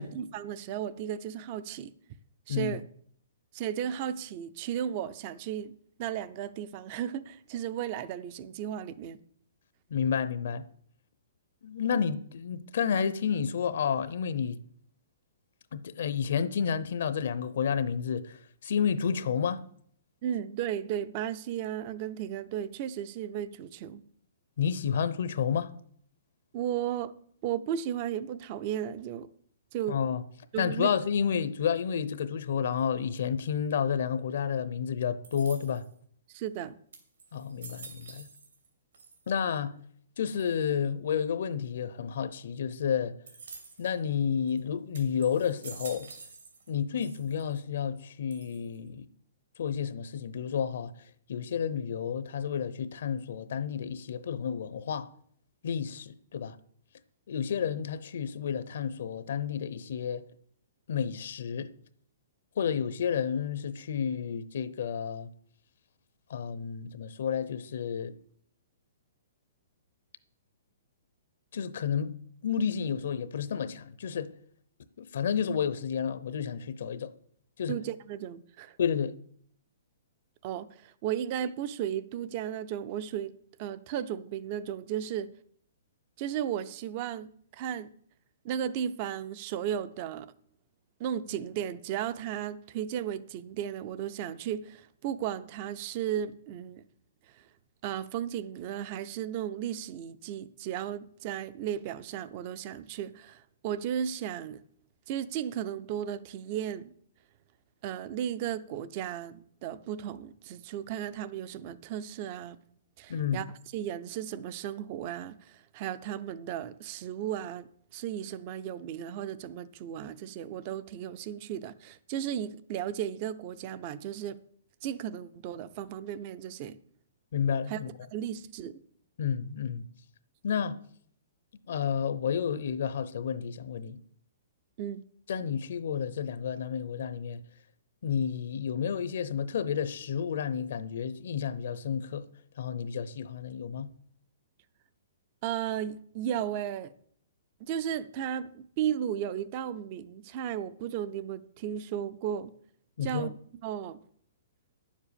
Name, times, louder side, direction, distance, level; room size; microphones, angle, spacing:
voice 1, 0.0-1.9 2.5-2.9 3.5-5.7 6.0-9.2 20.2-24.0 26.5-27.1 27.4-29.3 29.7-30.0 30.5-30.9 36.3-36.7 77.7-78.8 80.4-83.3 83.6-85.3 86.2-87.9 88.4-90.3 91.0-96.8 97.8-104.6 105.1-106.9 107.8-112.6 113.0-113.4 113.7-124.3 124.8-126.8 127.7-127.8 128.1-128.7 134.8-135.0 145.4-146.9 147.6-152.5 153.0-153.3 153.6-154.0, right 10 dB, 25° right, 0.5 m, -35 dB
voice 2, 9.9-10.6 11.6-14.6 15.7-19.6 24.6-25.7 29.9-30.2 30.6-35.8 37.3-38.3 39.3-39.7 40.2-43.1 43.8-46.1 46.7-49.1 49.6-50.9 51.3-55.1 55.6-56.6 57.3-60.2 60.9-61.7 62.6-65.3 66.3-68.1 71.5-72.1 72.4-74.3 75.0-77.1 77.6-77.8 78.8-79.1 113.1-113.4 127.3-127.9 129.2-129.8 130.4-130.8 131.7-134.0 135.3-137.4 138.0-142.3 142.6-143.9 153.0-153.3, left 7 dB, 55° left, 0.7 m, -30 dB
sound 1, 35.2-36.0 36.6-36.7 36.9-38.7 38.9-39.6 40.3-40.7 43.3-43.9 44.5-44.6 44.9-46.7 47.0-47.6 48.3-48.9, right 4 dB, 80° right, 2.9 m, -48 dB
9.9 x 7.3 x 6.9 m
hypercardioid pair, 175°, 0 cm